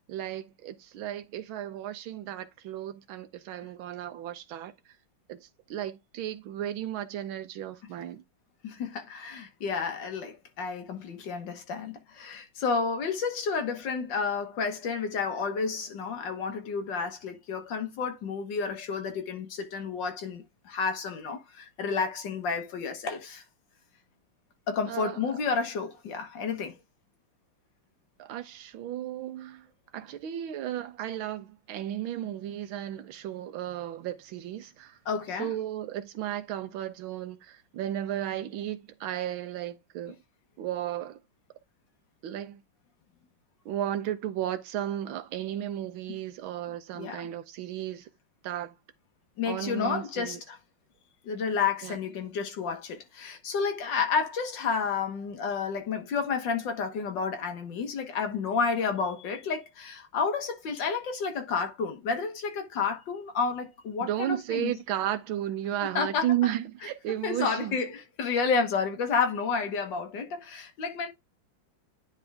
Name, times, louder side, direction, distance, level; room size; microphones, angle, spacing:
voice 1, 0.1-4.7 5.3-8.2 24.9-25.4 28.2-29.7 29.9-35.0 35.4-40.2 40.6-41.2 42.2-42.6 43.7-48.1 48.4-48.8 49.5-50.4 51.8-52.0 64.0-67.8, right 12 dB, 85° right, 1.6 m, -34 dB
voice 2, 8.6-23.4 24.7-26.8 35.1-35.5 46.1-46.2 46.9-47.3 49.4-50.6 51.2-64.7 66.0-66.3 67.2-71.1, left 5 dB, 65° left, 1.8 m, -31 dB
9.8 x 3.5 x 3.5 m
omnidirectional pair, 2.2 m